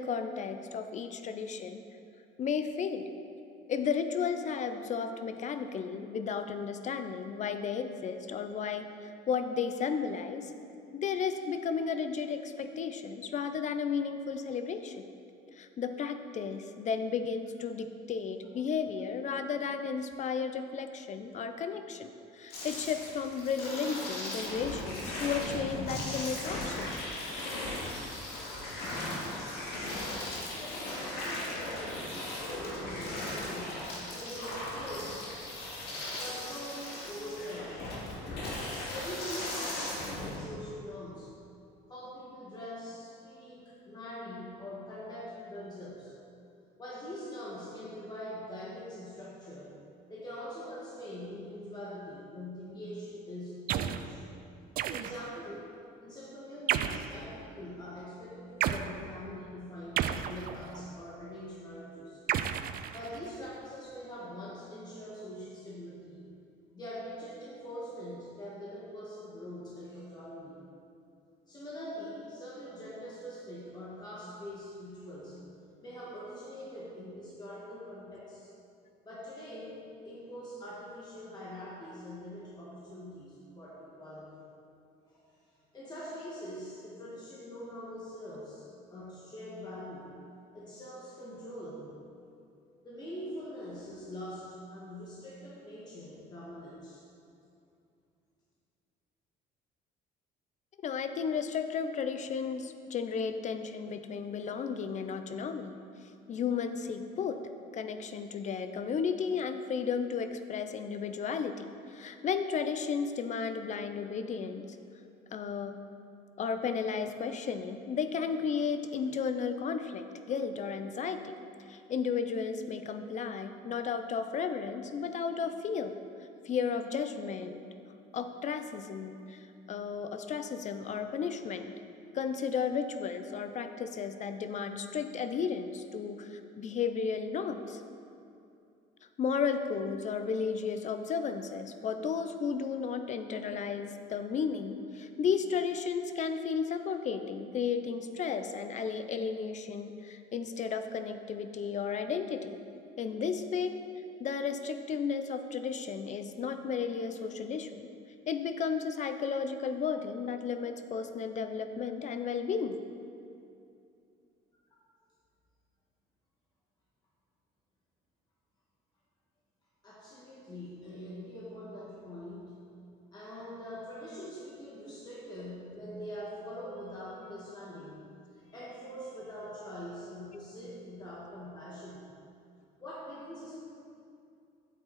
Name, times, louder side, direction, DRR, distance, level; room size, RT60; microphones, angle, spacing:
voice 1, 0.0-1.8 2.4-3.0 3.7-10.5 10.9-15.0 15.5-27.0 100.8-105.8 106.3-107.4 107.7-114.7 115.3-115.8 116.4-121.3 121.7-125.9 126.5-127.7 128.1-129.4 129.7-131.7 132.1-137.8 139.2-152.6 153.0-153.8 154.2-157.9 158.3-162.8, left 6 dB, 45° left, 9 dB, 0.6 m, -34 dB
sound 1, 22.5-40.4, left 1 dB, 75° left, 2.2 m, -38 dB
voice 2, 30.5-33.8 34.1-35.3 36.2-37.9 38.9-41.3 41.9-46.1 46.8-49.8 50.1-54.2 54.9-55.7 56.0-62.2 62.9-66.3 66.7-70.6 71.5-75.5 75.8-78.5 79.1-79.8 80.0-84.4 85.0-85.3 85.7-90.2 90.5-91.9 92.8-97.0 169.8-172.5 173.1-178.0 178.3-182.0 182.8-183.6, equal, 25° left, -7 dB, 1.7 m, -43 dB
sound 2, 53.7-54.1 54.8-55.4 56.7-57.2 58.6-58.9 60.0-60.8 62.3-63.4, right 10 dB, 60° right, 0.4 m, -32 dB
8.2 x 8.2 x 4.1 m, 2.5 s
cardioid pair, 110°, 17 cm